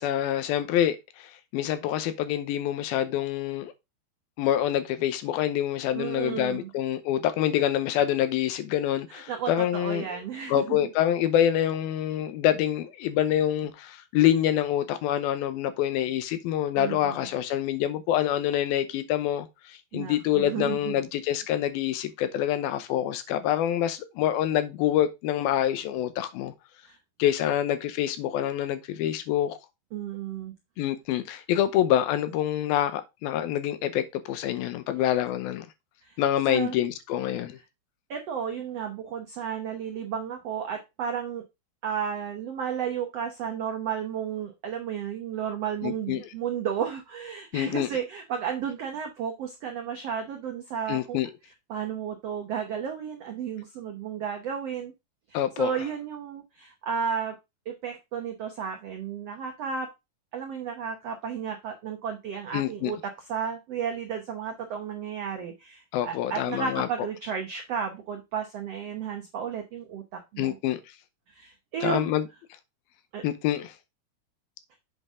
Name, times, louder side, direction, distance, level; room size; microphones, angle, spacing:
voice 1, 0.0-3.7 4.4-10.2 10.5-26.5 27.2-29.6 30.8-35.7 36.2-37.6 45.8-46.2 47.5-47.9 50.9-51.3 55.3-55.7 62.5-62.9 65.9-66.9 70.4-70.8 71.8-72.2 73.2-73.7, left 11 dB, 85° left, 2.7 m, -26 dB
voice 2, 5.9-6.7 9.1-10.9 16.8-17.3 19.9-20.9 26.8-27.0 29.9-30.5 36.0-36.2 36.5-36.7 38.1-41.4 41.8-51.2 51.7-54.9 55.3-57.4 57.6-59.9 60.3-63.0 63.3-70.6 71.3-72.1 73.1-73.2, right 7 dB, 80° right, 1.4 m, -33 dB
7.7 x 5.6 x 3.6 m
omnidirectional pair, 4.3 m